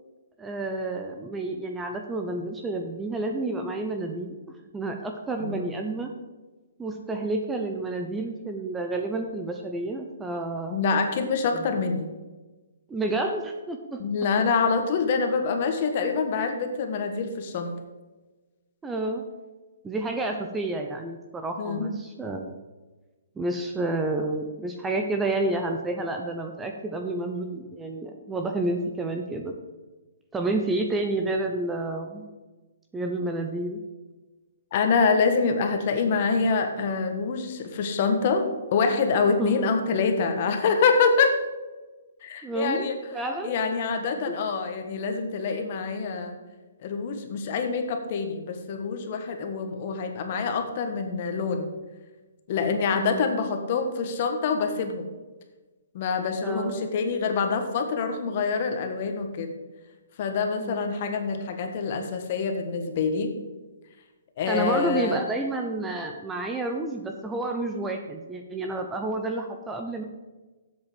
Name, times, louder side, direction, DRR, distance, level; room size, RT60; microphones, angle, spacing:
voice 1, 0.4-4.4 4.7-6.1 6.8-10.8 11.5-11.7 12.9-14.0 18.8-19.2 19.8-22.5 23.4-29.5 30.3-32.2 32.9-33.8 39.4-39.8 42.4-43.6 44.3-44.4 53.0-53.3 56.4-56.9 60.6-61.1 64.5-70.0, right 2 dB, 10° right, 4 dB, 0.7 m, -30 dB
voice 2, 5.4-5.7 10.7-12.1 14.0-17.7 21.6-21.9 34.7-41.4 42.2-42.9 43.4-46.3 46.8-51.7 52.5-55.1 55.9-59.5 60.2-63.3 64.4-65.2, left 5 dB, 40° left, 6 dB, 1.4 m, -26 dB
7.8 x 7.1 x 7.6 m, 1.2 s
hypercardioid pair, 160°, 0 cm